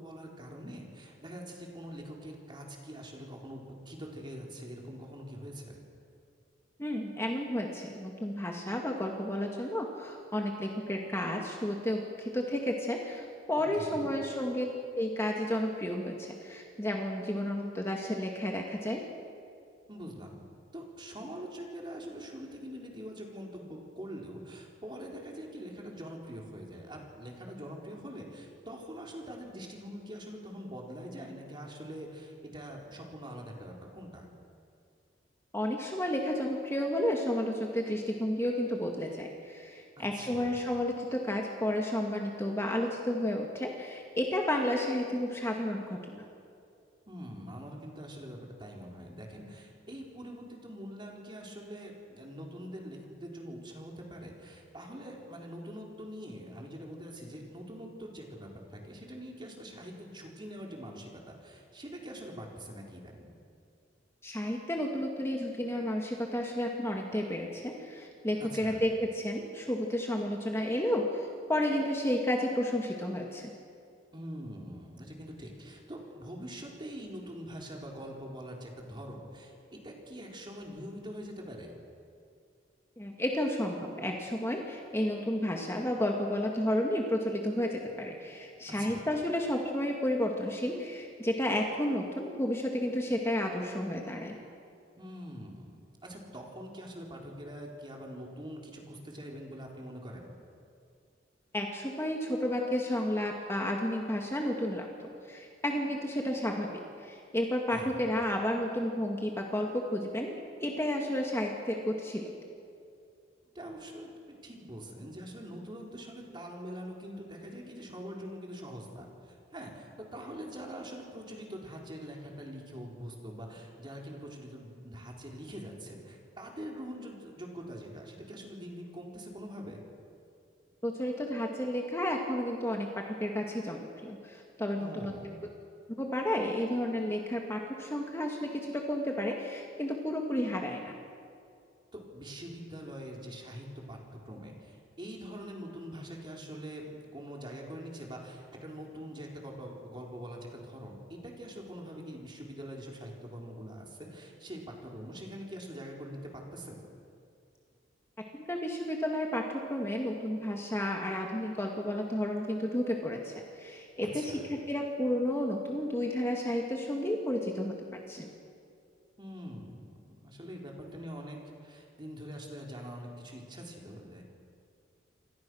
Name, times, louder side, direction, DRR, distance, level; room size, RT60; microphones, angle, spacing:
voice 1, 0.0-5.8 13.7-14.1 19.9-20.5 20.7-34.3 40.0-40.5 47.1-63.3 68.4-68.8 74.1-81.7 88.7-89.0 95.0-95.7 96.0-100.3 107.7-108.0 113.5-114.1 114.4-129.8 134.8-135.4 141.9-156.8 164.0-164.5 169.2-174.2, equal, 25° right, 0 dB, 4.2 m, -44 dB
voice 2, 6.8-14.7 15.0-19.0 35.5-46.3 64.2-73.5 83.0-94.4 101.5-110.3 110.6-112.3 130.8-135.1 136.0-140.9 158.3-167.7 168.1-168.3, left 1 dB, 15° left, 1 dB, 2.0 m, -32 dB
28.5 x 24.5 x 6.4 m, 2.4 s
head